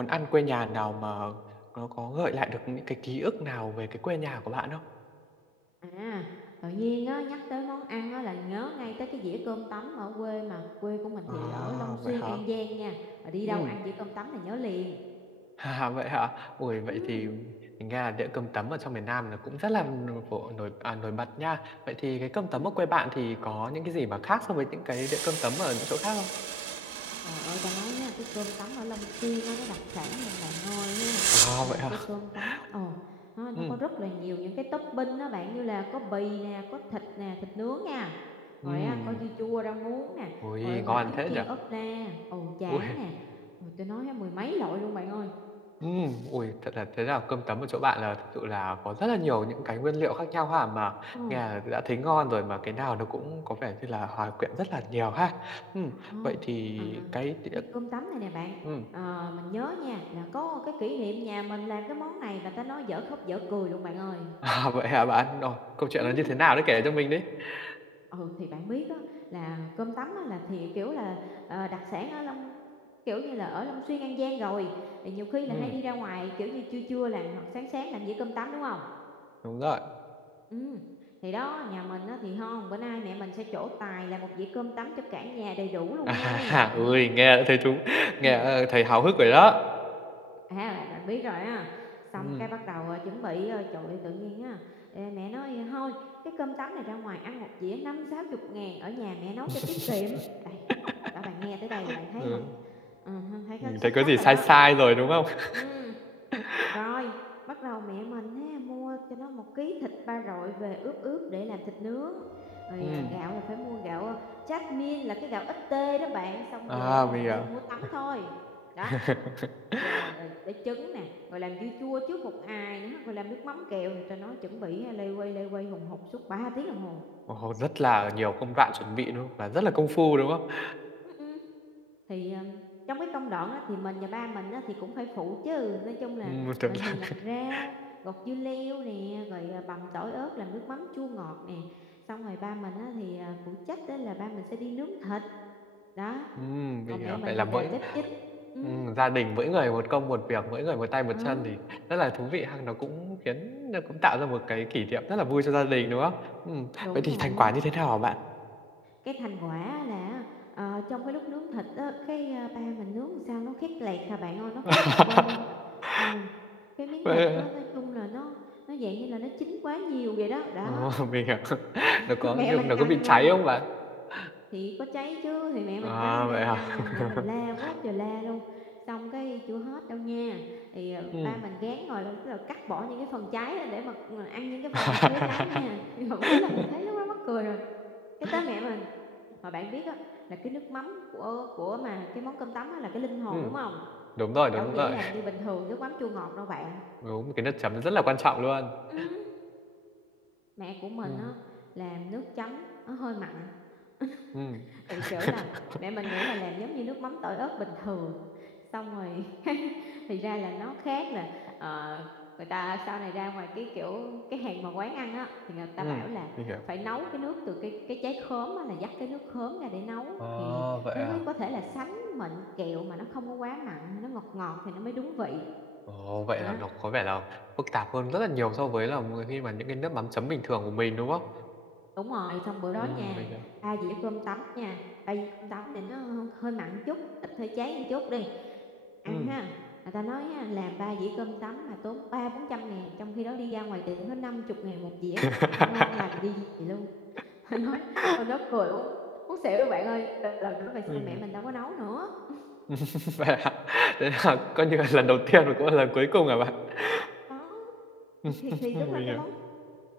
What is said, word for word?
Món ăn quê nhà nào mà nó có gợi lại được những cái ký ức nào về cái quê nhà của bạn không? À, tự nhiên á, nhắc tới món ăn á là nhớ ngay tới cái dĩa cơm tấm ở quê mà, quê của mình thì ở Long À, vậy Xuyên, hả? An Giang nha, và đi đâu ăn Ừm, dĩa cơm tấm là nhớ liền. à, vậy hả? Ôi, vậy thì Ừm. mình nghe là đĩa cơm tấm ở trong miền Nam là cũng rất là nổi phổ nổi à, nổi bật nha. Vậy thì cái cơm tấm ở quê bạn thì có những cái gì mà khác so với những cái đĩa cơm tấm ở những chỗ khác không? Trời ơi, ta nói nha, cái cơm tấm ở Long Xuyên á, nó đặc sản là bà ngôi nha, À, là vậy một hả? cái cơm tấm ờ, nó nó có Ừm, rất là nhiều những cái topping á bạn, như là có bì nè, có thịt nè, thịt nướng nha, rồi á, có ừm, dưa chua, rau muống nè, ôi, rồi hủ ngon tiếu thế nhỉ? chiên ốp la, ồ, Ôi, chả nè, rồi tôi nói á, mười mấy loại luôn bạn ơi. ừm, ôi, thật là thế là cơm tấm ở chỗ bạn là thực sự là có rất là nhiều những cái nguyên liệu khác nhau ha, mà Ờ, nghe là đã thấy ngon rồi mà cái nào nó cũng có vẻ như là hòa quyện rất là nhiều ha. Ừm, vậy hông, thì mà cái đĩa cái cơm tấm này nè bạn, ừm. ờ, mình nhớ nha, là có cái kỷ niệm nhà mình làm cái món này và ta nói dở khóc dở cười luôn bạn ơi. À, vậy hả bạn? Rồi, câu chuyện nó như thế Ừm. nào đấy, kể cho mình đi. Ừ, thì bạn biết á, là cơm tấm á là thì, kiểu là, ờ, đặc sản ở Long kiểu như là, ở Long Xuyên, An Giang rồi, thì nhiều khi là hay Ừm, đi ra ngoài, kiểu như, trưa trưa làm hoặc sáng sáng làm dĩa cơm tấm, đúng hông? đúng rồi. Ừm, thì đó, nhà mình á thì hông, bữa nay mẹ mình sẽ trổ tài làm một dĩa cơm tấm cho cả nhà đầy đủ luôn nha. À, ôi, nghe đã thấy thú nghe, Ừm. ơ, thấy háo hức rồi đó. À, bạn bạn biết rồi á, xong cái Ừm, bắt đầu, ờ, chuẩn bị, ơ, trời ơi, tự nhiên á, ờ, mẹ nói: "Thôi, cái cơm tấm này ra ngoài ăn một dĩa năm sáu chục ngàn ở nhà mẹ nấu cho tiết kiệm." Đây, đó, bạn nghe tới đây là bạn thấy hông? ừ, Ừm hưm, thấy có mình thấy sắp có sắp gì rồi sai đó. sai rồi, đúng không? Ừm, rồi, bắt đầu mẹ mình á mua cho nó một ký thịt ba rọi về ướp ướp để làm thịt nướng, rồi, à, Ừm, gạo là phải mua gạo, ơ, Jasmine là cái gạo ít tê đó bạn, xong về à, mình là đi hiểu. mua tấm thôi. Đó. Rồi, rồi để trứng nè, rồi làm dưa chua trước một ngày nữa, rồi làm nước mắm kẹo rồi ta nói chuẩn bị á loay hoay, loay hoay hùng hục suốt ba tiếng đồng hồ. Ồ, rất là nhiều công đoạn chuẩn bị, đúng không? Và rất là công phu, đúng không? Ừm, ừm. Thì, ờm, trong cái công đoạn đó thì mình và ba mình á thì cũng phải phụ chứ, nói chung là Ừm, chuẩn mình thì nhặt xác. rau, gọt dưa leo nè, rồi, à, bằm tỏi ớt làm nước mắm chua ngọt nè, xong rồi ba mình á thì, à, phụ trách á là ba mình sẽ đi nướng thịt, đó, Ừm, mình còn mẹ hiểu. mình Vậy là thì mỗi làm bếp chính. Ừm, ừm, gia đình mỗi người một công một việc, mỗi người một tay một chân thì ừ, rất là thú vị ha. Nó cũng khiến nó cũng tạo ra một cái kỷ niệm rất là vui cho gia đình, đúng không? Ừm, vậy đúng thì thành quả rồi. như thế nào hả bạn? Cái thành quả á là ờ, trong cái lúc nướng thịt á, cái, a, ba mình nướng làm sao nó khét lẹt à bạn ơi, nó khét một bên. Ờ, cái miếng thịt Vậy á, nói chung là nó nó dạng như là nó chín quá nhiều vậy đó, đó. Ồ, mình hiểu. Nó có Mẹ nhưng mình nó có bị cằn cháy nhằn, không bạn? thì có cháy chứ, thì mẹ mình cằn À, vậy nhằn, hả? cằn nhằn, mẹ mình la quá trời la luôn. Xong cái chưa hết đâu nha, thì, ờ, ba Ừm. mình gán rồi là tức là cắt bỏ những cái phần cháy á để mà, ờ, ăn những cái phần mà chưa cháy nha. Nhưng mà mỗi lần thấy lúc đó mắc cười rồi. Cái tới mẹ mình, mà bạn biết á là cái nước mắm của của mà cái món cơm tấm á là cái linh hồn, đúng Ừm, hông? đúng rồi, Đâu đúng dễ rồi. làm như bình thường nước mắm chua ngọt đâu bạn. Đúng, cái nước chấm rất là quan trọng luôn. Ừm, mẹ của mình Ừm, á làm nước chấm nó hơi mặn. ừm. Thì, kiểu là, mẹ mình nghĩ là làm giống như nước mắm tỏi ớt bình thường, xong rồi cái thì ra là nó khác là, ờ, người ta sau này ra ngoài cái, kiểu, cái hàng mà quán ăn á, thì người ta Ừm, bảo là mình hiểu. phải nấu cái nước từ cái cái trái khóm á, là vắt cái nước khóm ra để nấu thì Ờ, vậy nó mới à? có thể là sánh mịn kẹo mà nó không có quá mặn, nó ngọt ngọt thì nó mới đúng vị. Ồ, vậy là Đó. nó có vẻ là phức tạp hơn rất là nhiều so với là khi mà những cái nước mắm chấm bình thường của mình, đúng không? Đúng rồi, xong bữa đó Ừm, mình nha, hiểu. ba dĩa cơm tấm nha, ba dĩa cơm tấm thì nó hơi mặn chút, thịt hơi cháy một chút đi. Ăn Ừm. ha, người ta nói á, làm ba dĩa cơm tấm mà tốn ba bốn trăm ngàn trong khi đó đi ra ngoài tiệm có năm chục ngàn một dĩa, ngon lành đi gì luôn. Thôi nói thôi nói cười muốn muốn xỉu luôn bạn ơi, lần lần đó về sau mẹ Mình mình đâu có nấu nữa. vậy à? Thế là coi như là lần đầu tiên và cũng là lần cuối cùng hả bạn? Đó, thì thì thì đúng là Mình cái hiểu. món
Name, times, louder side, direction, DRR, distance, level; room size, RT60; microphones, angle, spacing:
voice 1, 0.0-1.4 1.7-4.8 11.3-12.4 13.5-13.7 15.6-17.5 17.8-26.3 31.3-32.1 32.3-32.6 33.5-33.8 38.6-39.2 40.4-41.5 42.7-43.0 45.8-57.6 58.6-58.8 64.4-67.8 75.5-75.7 79.4-79.8 86.1-89.6 92.2-92.5 99.5-100.0 100.7-101.1 101.7-102.5 103.6-105.6 106.3-106.8 112.8-113.2 116.7-117.5 118.8-120.2 127.3-130.8 136.2-137.1 137.5-137.7 146.4-148.0 148.6-156.1 156.4-158.2 164.6-165.4 165.8-166.2 167.0-167.4 170.6-173.6 174.1-174.3 175.8-177.3 177.6-177.7 181.1-181.4 184.7-185.6 186.2-186.7 188.2-188.4 193.3-193.5 194.2-195.1 197.0-198.7 199.0-199.1 201.0-201.3 204.3-205.8 206.0-206.4 215.8-216.0 216.4-216.6 220.2-221.2 225.9-231.2 232.8-233.4 239.1-239.3 245.2-246.0 248.0-248.2 250.9-251.2 252.7-257.1 258.2-259.2, left 1 dB, 5° left, 11 dB, 0.5 m, -28 dB
voice 2, 5.8-6.3 6.6-13.0 13.2-15.0 16.9-17.2 22.5-22.7 27.2-38.2 38.4-45.3 51.1-51.4 56.1-56.4 56.8-57.1 57.5-58.6 58.9-64.3 66.0-66.3 68.1-72.5 73.1-78.8 80.5-80.8 81.2-87.0 88.2-88.4 90.5-96.1 96.4-99.5 99.9-100.6 101.1-102.5 103.1-104.4 105.5-105.9 106.7-107.1 107.5-115.4 115.7-118.3 118.8-118.9 119.8-127.0 131.0-131.4 132.1-132.6 132.9-137.7 138.0-145.2 146.0-146.3 146.9-148.2 148.5-148.8 151.1-151.5 156.8-157.5 159.0-164.8 165.1-165.4 166.0-166.3 166.8-168.4 168.7-170.9 172.0-173.3 174.5-187.6 188.3-188.9 189.4-193.8 194.5-196.8 198.9-199.3 200.6-201.4 201.8-203.5 204.0-204.2 204.7-205.5 205.8-212.1 212.4-225.4 226.4-226.6 232.0-234.8 235.1-237.0 237.4-238.6 239.0-239.5 239.9-246.9 247.2-249.0 249.3-252.5 257.3-257.7 258.3-259.4, left 3 dB, 20° left, 4 dB, 0.9 m, -35 dB
sound 1, 24.9-31.7, right 9 dB, 45° right, 0.9 m, -32 dB
sound 2, 99.9-105.5 105.8-105.9 112.2-118.6, left 2 dB, 40° left, 3.4 m, -52 dB
13.0 x 7.7 x 9.6 m, 2.5 s
figure-of-eight pair, 90°, 0 cm